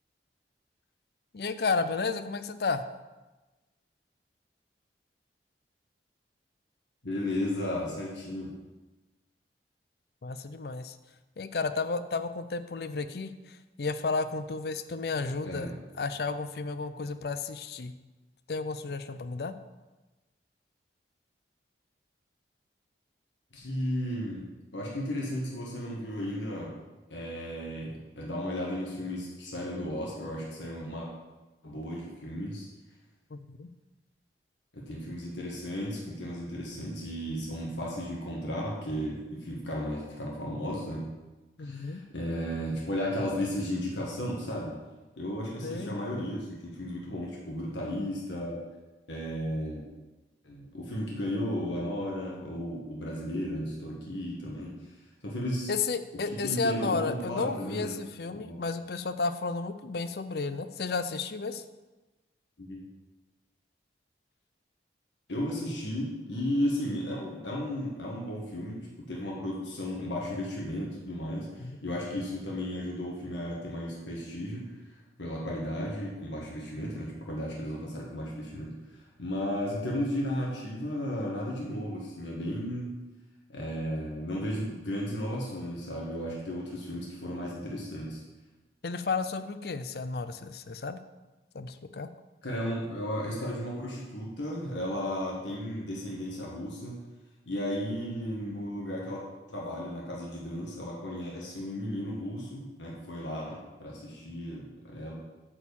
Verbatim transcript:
E aí, cara, beleza? Como é que você tá? Beleza, certinho. Massa demais. E aí, cara, tava, tava com tempo livre aqui, ia falar com tu, ver se tu me ajuda a achar algum filme, alguma coisa pra assistir. Tu tem alguma sugestão pra me dar? Que eu acho que é interessante se você não viu ainda é, é dar uma olhada nos filmes que saíram do Oscar. Eu acho que saíram uma boa de filmes. Uhum. É, tem filmes interessantes, com temas interessantes e são fáceis de encontrar, porque, enfim, ficaram, mais, ficaram famosos, né? Uhum. É, tipo, olhar aquelas listas de indicação, sabe? Eu acho que assisti a Sei. maioria, assim, tem filmes muito bons, tipo Brutalista, é, o filme que ganhou agora, o, o brasileiro, né, Estou Aqui também. São filmes Esse, que e- esse é a quebram um Nora. pouco Eu a não vi barreira. esse filme, mas o pessoal tava falando muito bem sobre ele, né? Você já assistiu esse? Uhum. Eu assisti e, assim, é um, é um, é um bom filme. Tipo, teve uma produção, um baixo investimento e tudo mais. E eu Uhum. acho que isso também ajudou o filme a ter mais prestígio pela qualidade, com baixo investimento, né? Tipo, a qualidade que eles alcançaram com baixo investimento. Mas, em termos de narrativa, nada de novo, assim. É bem... é, não vejo grandes inovações, sabe? Eu acho que tem outros filmes que foram mais interessantes. Ele fala sobre o quê, esse a Nora, você você sabe? Sabe explicar? Cara, é, um- é a história de uma prostituta, ela tem descendência russa, e aí no lugar que ela trabalha, na casa de dança, ela conhece um menino russo, né, que foi lá para assistir ela.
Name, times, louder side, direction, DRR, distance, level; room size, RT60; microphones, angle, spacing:
voice 1, 1.3-2.8 10.2-11.0 11.4-15.7 16.0-17.9 18.5-19.6 33.3-33.7 41.6-42.0 45.6-46.0 55.7-61.6 71.6-71.8 88.8-91.0 91.5-92.1, left 4 dB, 60° left, 11 dB, 0.5 m, -32 dB
voice 2, 7.0-8.5 15.4-15.7 23.5-24.4 24.7-26.7 27.1-31.1 31.6-32.7 34.7-41.0 41.6-44.7 45.2-48.6 49.1-49.8 50.4-54.7 55.2-55.7 56.4-57.9 58.3-58.6 62.6-62.8 65.3-83.0 83.5-88.2 92.4-97.0 97.4-99.2 99.5-105.1, equal, 85° left, -3 dB, 1.6 m, -34 dB
8.9 x 4.6 x 7.0 m, 1.2 s
head